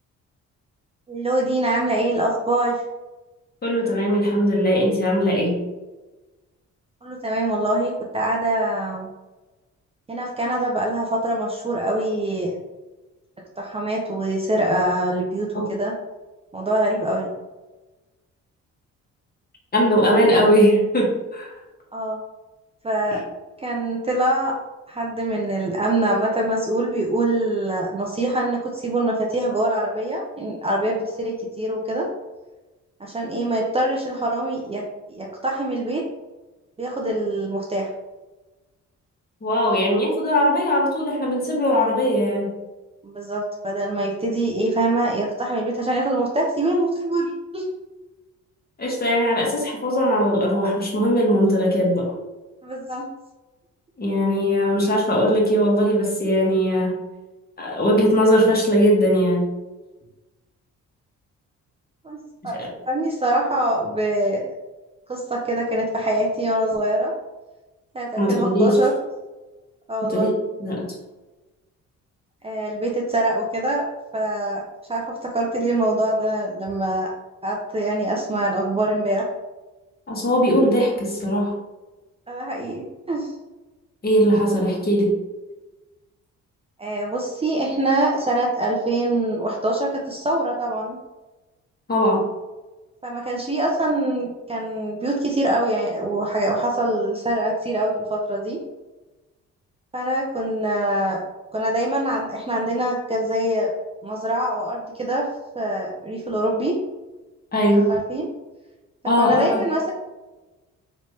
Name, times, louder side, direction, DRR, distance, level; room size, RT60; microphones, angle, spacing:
voice 1, 1.1-2.8 7.0-9.1 10.1-12.5 13.6-15.9 16.5-17.3 21.9-22.2 22.8-23.2 23.6-24.5 24.9-32.1 33.0-34.8 35.1-36.0 36.8-37.9 43.0-47.6 52.6-53.1 62.0-62.6 62.9-64.4 65.1-67.1 67.9-68.9 69.9-70.3 72.4-73.9 74.1-74.6 74.9-77.1 77.4-79.3 82.3-83.3 86.8-91.0 93.0-98.6 99.9-101.2 101.5-103.7 104.0-105.3 105.6-106.8 107.9-108.3 109.2-109.9, right 1 dB, 20° right, -1 dB, 0.5 m, -24 dB
voice 2, 3.6-5.6 15.5-15.7 19.7-21.5 39.4-42.5 48.8-52.0 54.0-56.9 57.6-59.5 62.5-62.7 68.2-68.7 70.1-70.3 70.6-70.9 80.1-81.5 84.0-85.1 91.9-92.3 107.5-107.9 109.1-109.6, equal, 30° left, -3 dB, 1.3 m, -19 dB
3.3 x 3.1 x 2.8 m, 1.1 s
cardioid pair, 90°, 30 cm